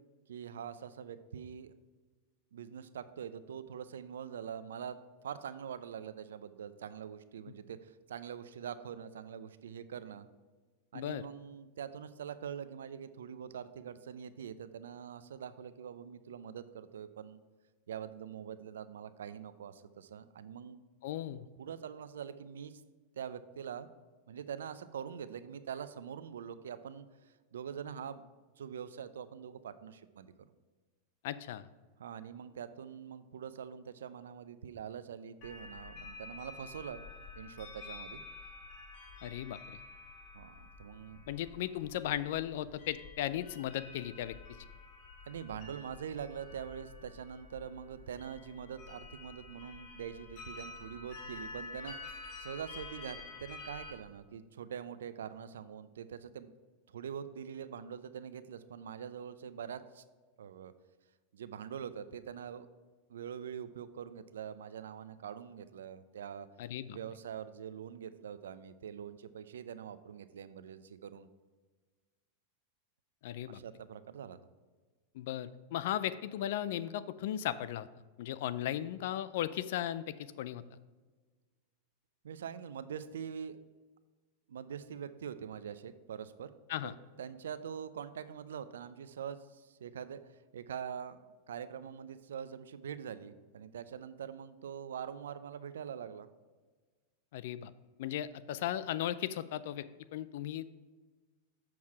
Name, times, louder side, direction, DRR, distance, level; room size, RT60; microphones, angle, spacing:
voice 1, 0.3-1.7 2.5-5.0 5.2-10.3 10.9-17.4 17.9-20.8 21.6-22.8 23.1-23.9 24.3-28.3 28.6-30.3 32.0-37.1 37.4-38.2 40.3-41.2 45.2-56.5 56.9-60.0 60.4-60.7 61.3-62.7 63.1-66.5 66.9-71.3 73.5-74.4 82.2-83.6 84.5-86.5 86.8-86.9 87.2-96.3, right 8 dB, 85° right, 13 dB, 0.4 m, -44 dB
voice 2, 21.0-21.5 31.2-31.7 39.2-39.8 41.3-44.4 66.6-67.0 73.2-73.6 75.1-77.9 78.2-80.6 86.7-86.9 97.3-97.7 98.0-100.6, left 12 dB, 70° left, 16 dB, 0.4 m, -36 dB
Wind Chimes, 35.4-53.9, left 4 dB, 50° left, 1.4 m, -49 dB
7.3 x 4.6 x 4.7 m, 1.4 s
hypercardioid pair, 110°, 0 cm